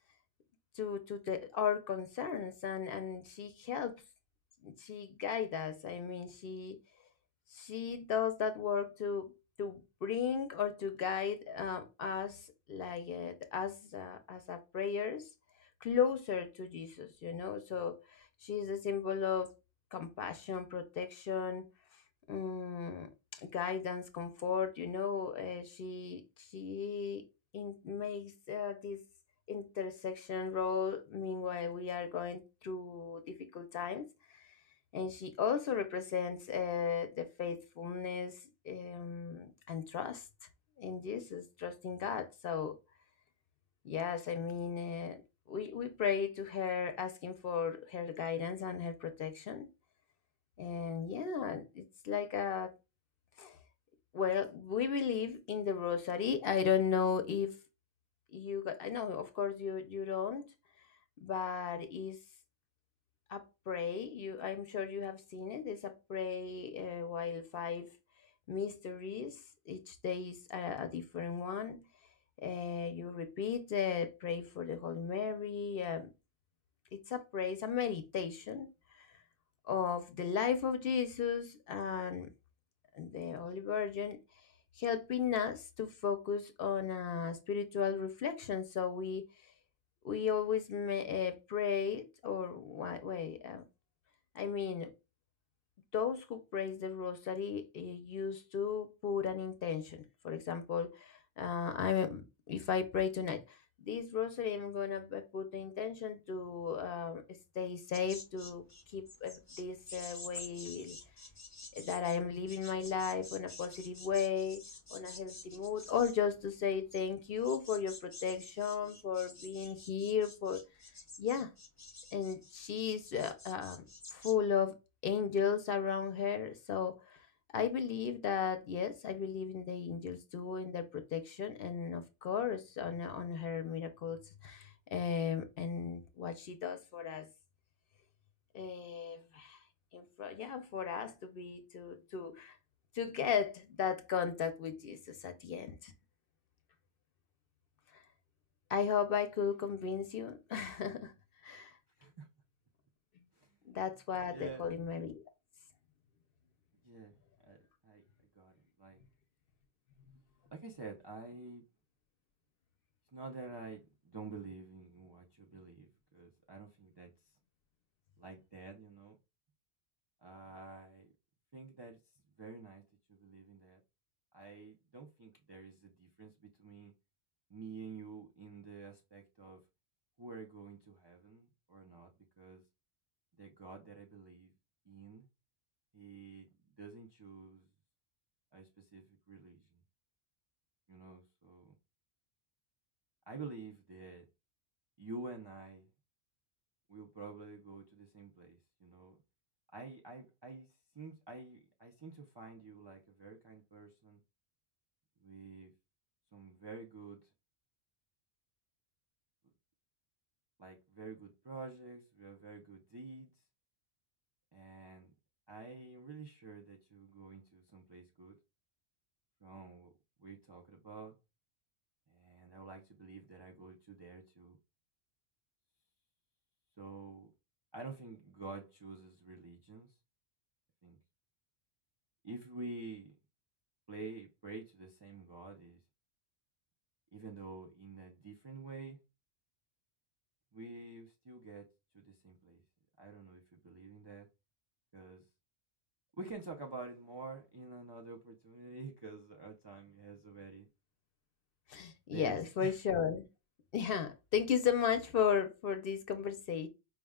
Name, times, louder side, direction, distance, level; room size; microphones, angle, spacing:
voice 1, 0.8-4.0 4.6-6.8 7.5-15.3 15.8-19.5 19.9-21.6 22.3-27.2 27.5-29.0 29.5-34.1 34.4-34.5 34.9-38.4 38.6-40.2 40.8-42.8 43.8-45.2 45.5-49.7 50.6-52.7 53.4-53.6 54.1-57.6 58.3-60.4 61.2-62.2 63.3-67.9 68.5-69.4 69.7-71.9 72.4-76.1 76.9-78.7 79.0-79.1 79.7-82.3 82.9-84.2 84.8-89.2 90.0-93.6 94.3-94.9 95.9-102.2 102.5-107.2 107.6-108.6 108.9-111.0 111.7-114.6 114.9-120.6 121.2-121.5 122.1-123.8 124.1-124.7 125.0-127.2 127.5-137.3 138.5-139.6 139.9-142.6 142.9-145.9 147.9-148.0 148.7-151.1 151.4-151.8 153.7-155.2 251.7-253.3 253.7-256.7, left 7 dB, 65° left, 0.7 m, -36 dB
sound 1, 107.9-124.3, left 3 dB, 20° left, 0.5 m, -50 dB
voice 2, 152.0-152.3 153.3-153.6 154.3-154.7 156.8-157.2 157.5-157.6 157.8-158.0 158.3-159.0 160.5-161.6 163.1-167.1 168.2-169.2 170.2-171.1 171.5-172.0 172.4-172.8 173.1-173.8 174.3-176.9 177.5-179.6 180.2-182.6 183.4-184.5 184.9-185.3 185.9-186.5 186.8-187.7 188.5-189.8 190.9-191.8 193.3-194.2 195.0-195.9 196.9-199.2 199.7-200.7 200.9-204.2 205.2-205.7 206.3-207.2 210.6-213.3 214.5-215.1 215.5-218.4 219.4-219.9 220.2-221.2 222.1-224.6 226.8-227.3 227.7-229.9 230.8-231.0 232.2-233.2 233.9-235.8 237.1-239.0 240.5-241.7 241.9-242.6 243.0-244.3 244.9-245.3 246.2-250.7 252.1-252.8, right 3 dB, 45° right, 0.3 m, -49 dB
4.6 x 2.1 x 3.5 m
omnidirectional pair, 1.2 m